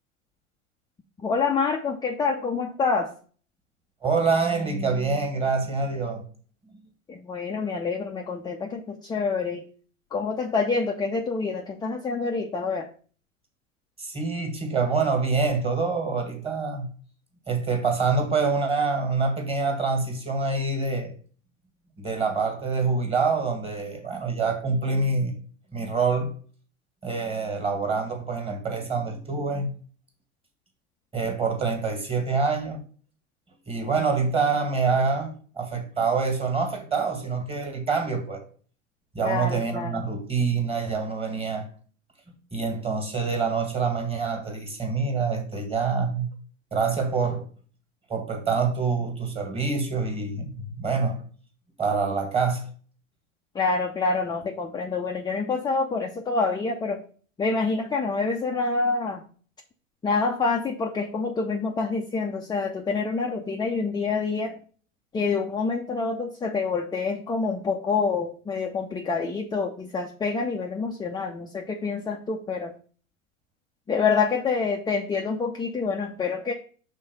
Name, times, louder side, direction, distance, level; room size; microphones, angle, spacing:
voice 1, 1.2-3.1 7.1-9.6 10.1-12.9 39.2-40.1 53.5-57.0 57.4-59.3 60.0-64.6 65.1-72.7 73.9-76.5, left 4 dB, 10° left, 0.5 m, -27 dB
voice 2, 4.0-6.3 14.0-16.9 17.5-21.1 22.0-25.4 25.7-26.3 27.0-29.7 31.1-32.8 33.7-38.4 39.1-41.7 42.3-46.3 46.7-47.5 48.1-51.2 51.8-52.6, right 4 dB, 15° right, 1.8 m, -26 dB
5.5 x 3.9 x 5.3 m
hypercardioid pair, 105°, 40 cm